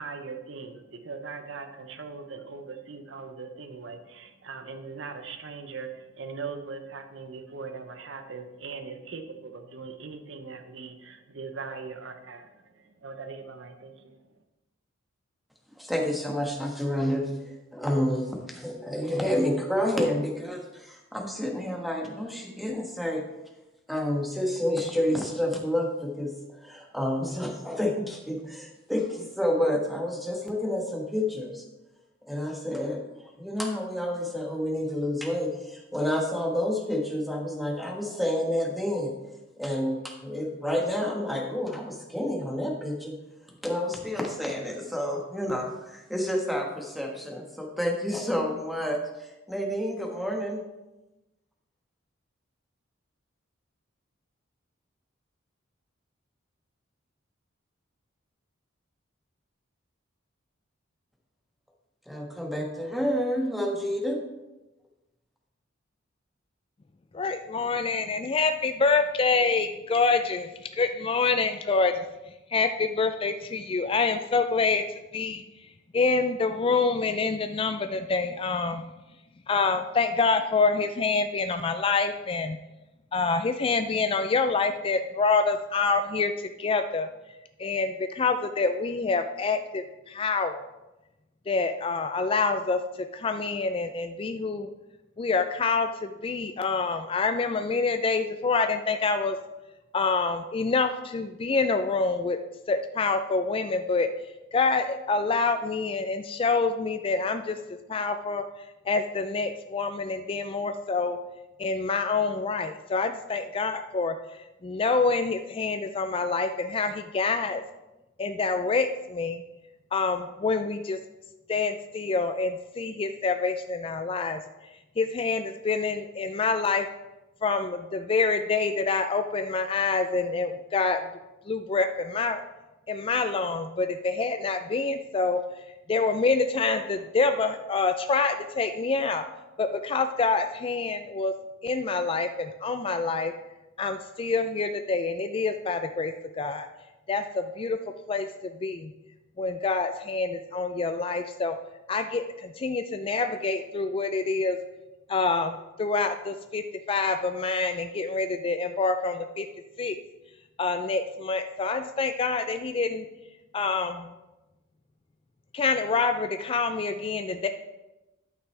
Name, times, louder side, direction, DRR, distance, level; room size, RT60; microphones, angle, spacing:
voice 1, 0.0-14.2, right 4 dB, 65° right, 7 dB, 0.7 m, -40 dB
voice 2, 15.8-23.2 23.9-31.6 32.3-39.1 39.6-43.2 43.6-50.6 62.1-64.2, left 1 dB, ahead, 0 dB, 1.2 m, -29 dB
voice 3, 67.1-72.1 72.5-75.7 75.9-78.9 79.5-82.6 83.1-87.1 87.6-90.7 91.5-94.7 95.2-99.4 99.9-102.4 102.7-104.1 104.5-111.2 111.6-117.6 118.2-119.4 119.9-121.0 121.5-124.4 125.0-126.9 127.4-131.0 131.5-132.4 132.9-135.4 135.9-139.2 139.6-141.3 141.6-143.3 143.8-146.7 147.1-147.8 148.1-148.3 148.6-148.9 149.4-151.6 151.9-154.6 155.1-159.5 159.8-160.0 160.6-163.1 163.5-164.1 165.5-167.5, left 4 dB, 25° left, 7 dB, 0.3 m, -26 dB
11.5 x 5.9 x 3.3 m, 1.0 s
head